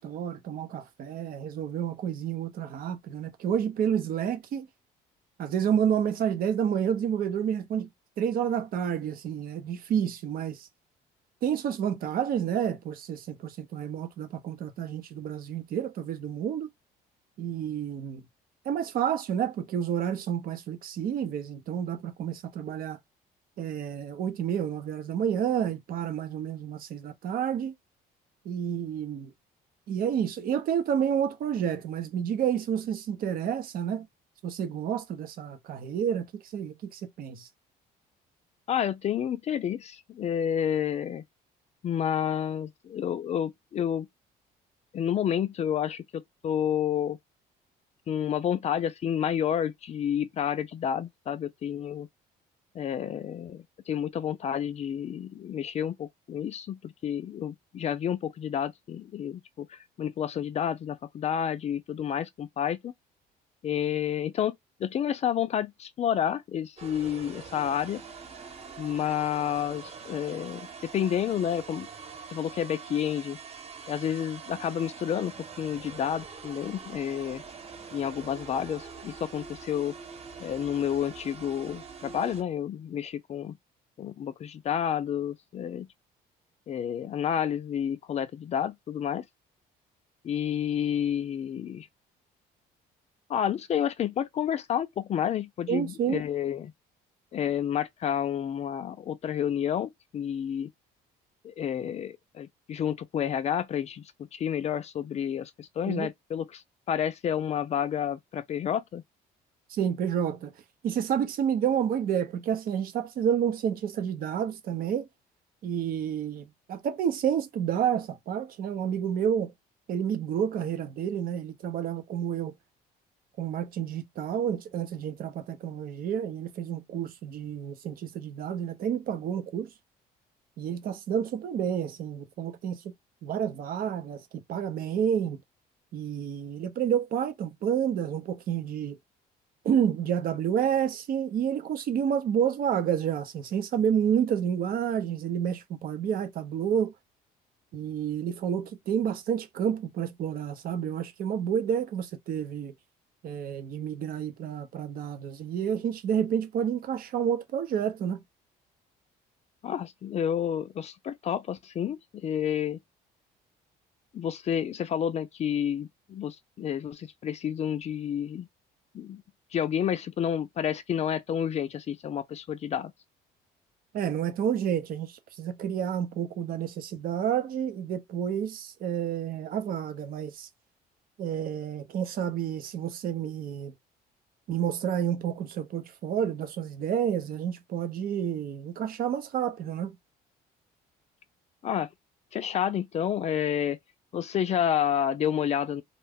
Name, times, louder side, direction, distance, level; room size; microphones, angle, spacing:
voice 1, 0.0-4.7 5.4-7.9 8.2-10.7 11.4-16.7 17.4-18.2 18.7-23.0 23.6-27.7 28.4-29.3 29.9-34.1 34.4-37.5 95.7-96.2 105.8-106.1 109.7-110.5 110.8-115.1 115.6-119.5 119.9-122.5 123.4-129.7 130.6-132.8 133.2-135.4 135.9-139.0 139.6-146.9 147.7-152.7 153.2-158.2 173.9-180.5 181.2-183.7 184.5-190.0, right 9 dB, 60° right, 0.7 m, -29 dB
voice 2, 38.7-41.2 41.8-44.1 44.9-47.2 48.1-52.1 52.7-62.9 63.6-68.0 68.8-71.9 72.3-73.4 73.9-77.4 77.9-80.0 80.4-83.6 84.0-85.9 86.7-89.2 90.2-91.9 93.3-96.7 97.3-100.7 101.4-104.0 104.3-109.0 159.6-162.8 164.1-168.5 168.9-169.2 169.5-172.9 191.6-191.9 192.3-193.8 194.1-195.8, left 9 dB, 40° left, 0.4 m, -30 dB
sound 1, 66.8-82.4, right 5 dB, 35° right, 1.0 m, -44 dB
2.4 x 2.2 x 3.4 m
cardioid pair, 110°, 17 cm